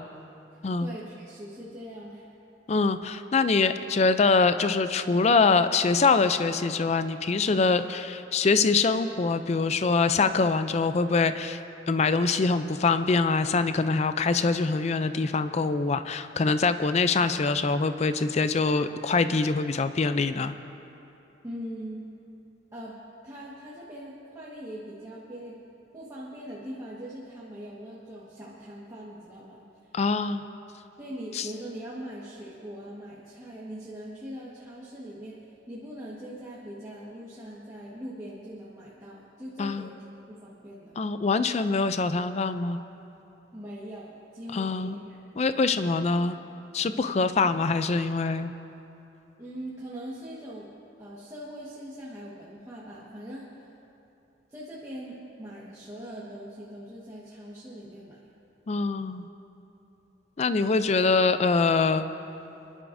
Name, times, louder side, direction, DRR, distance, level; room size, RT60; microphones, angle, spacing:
voice 1, 0.5-2.3 21.4-22.1 22.7-23.0 23.2-25.6 25.9-29.9 31.0-40.0 40.3-41.0 43.5-45.2 49.4-50.7 51.0-53.7 54.5-58.2, equal, 15° right, -7 dB, 1.4 m, -41 dB
voice 2, 2.7-11.6 11.9-20.5 29.9-30.4 31.3-31.5 39.6-39.9 41.0-42.8 44.5-45.0 45.4-46.4 46.7-48.5 58.7-59.3 60.4-62.0, left 4 dB, 35° left, 11 dB, 0.4 m, -24 dB
27.0 x 11.0 x 2.6 m, 2.9 s
head